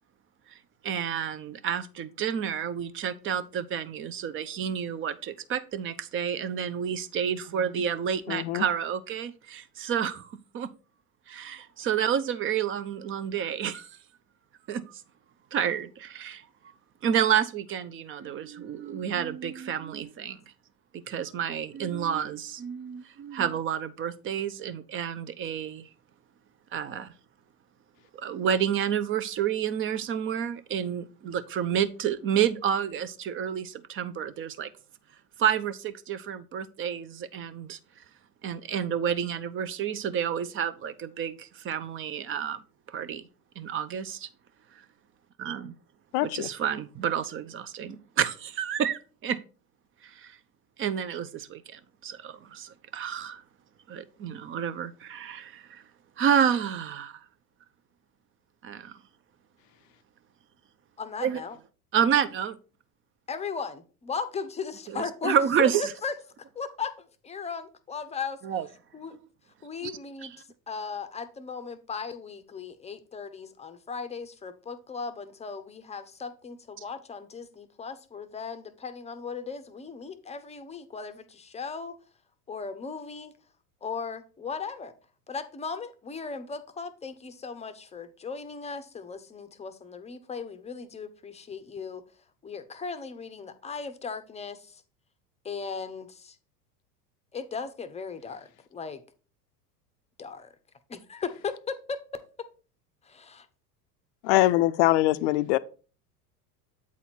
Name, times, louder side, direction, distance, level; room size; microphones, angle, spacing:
voice 1, 0.8-10.2 10.5-10.7 11.3-13.8 14.7-14.8 15.5-16.4 17.0-20.4 21.1-25.8 26.7-27.1 28.2-34.7 35.4-37.8 38.4-41.3 41.6-42.6 42.9-43.2 43.6-44.3 45.4-45.7 46.2-49.4 50.8-51.6 52.0-52.7 52.9-53.4 53.9-55.5 56.2-57.1 58.6-58.8 61.2-61.4 61.9-62.6 65.2-65.8 68.5-68.6 69.8-69.9, right 8 dB, 25° right, 0.6 m, -29 dB
voice 2, 8.3-8.7 46.1-46.5 104.2-105.6, left 16 dB, 50° left, 0.5 m, -23 dB
voice 3, 61.0-61.6 63.3-66.2 66.5-68.7 68.9-69.2 69.6-82.0 82.5-83.3 83.8-84.9 85.3-92.0 92.4-94.8 95.4-96.4 97.3-99.0 100.2-100.5 100.9-102.2 103.0-103.5, left 5 dB, 15° left, 0.7 m, -37 dB
8.3 x 4.2 x 4.2 m
hypercardioid pair, 85°, 47 cm